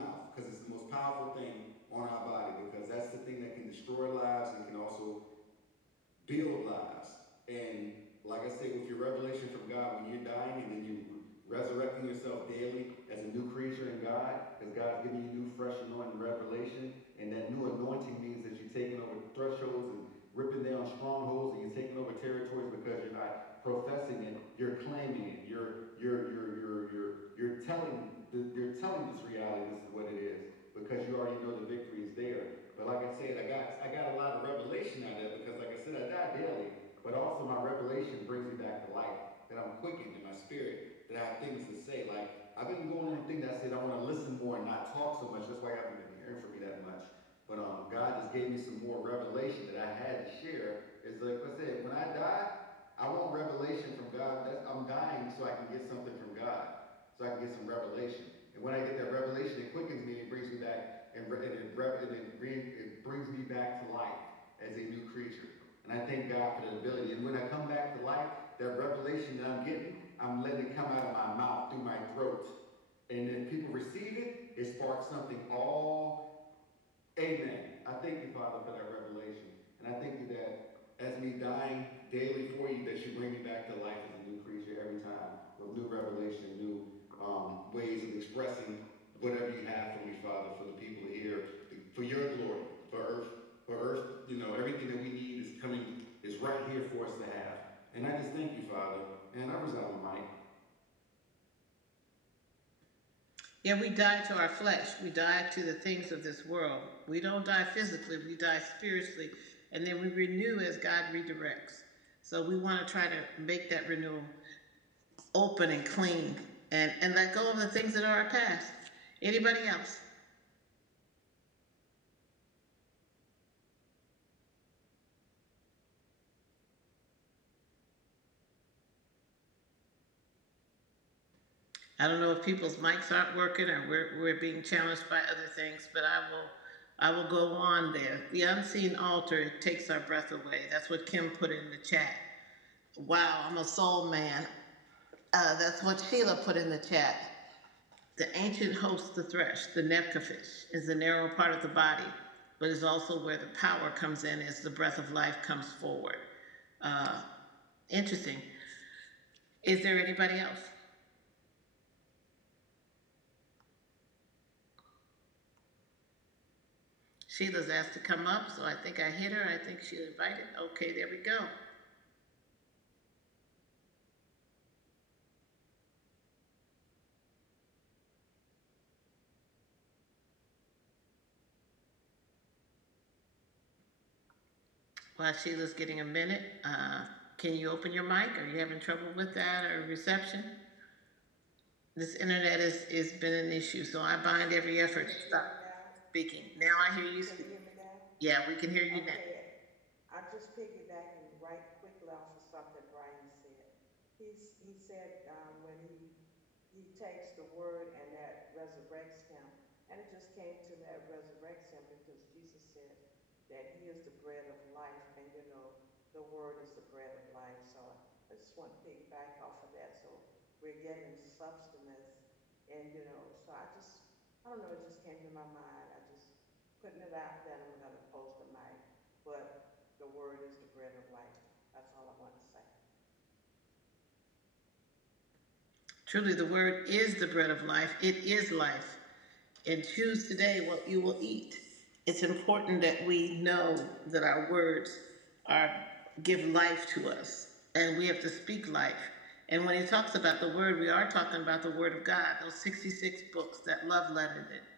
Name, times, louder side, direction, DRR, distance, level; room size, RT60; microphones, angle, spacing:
voice 1, 0.0-1.6 1.9-5.2 6.3-7.1 7.5-7.9 8.2-11.2 11.5-20.0 20.3-30.4 30.7-32.5 32.8-36.7 37.0-39.1 39.5-40.8 41.1-42.3 42.6-47.1 47.5-52.5 53.0-56.7 57.2-60.8 61.1-64.2 64.6-65.5 65.8-72.5 73.1-74.3 74.6-76.1 77.2-79.5 79.8-80.5 81.0-85.3 85.6-86.8 87.2-88.8 89.1-92.7 92.9-93.3 93.7-95.9 96.2-97.6 97.9-100.2, left 1 dB, 85° left, -1 dB, 5.9 m, -39 dB
voice 2, 103.6-111.8 112.3-114.6 115.3-116.5 116.7-118.7 119.0-120.0 132.0-142.1 142.9-144.5 145.3-147.3 148.2-152.1 152.6-157.2 157.9-159.1 159.6-160.7 167.3-171.5 185.2-187.1 187.4-190.5 192.0-195.1 195.3-195.4 196.1-197.3 198.2-199.2 236.1-238.9 239.6-241.6 242.1-245.0 245.4-245.8 246.2-247.4 247.7-254.6, right 3 dB, 60° right, 5 dB, 1.3 m, -33 dB
voice 3, 195.1-195.9 197.3-198.1 198.9-199.4 200.1-203.6 204.2-206.1 206.7-209.5 209.9-213.0 213.5-215.7 216.1-218.0 218.3-220.2 220.6-222.1 222.7-224.0 224.4-226.3 226.8-228.8 229.2-229.5 230.0-231.4 231.7-232.7, equal, 20° right, -4 dB, 3.7 m, -52 dB
25.0 x 17.5 x 3.2 m, 1.2 s
head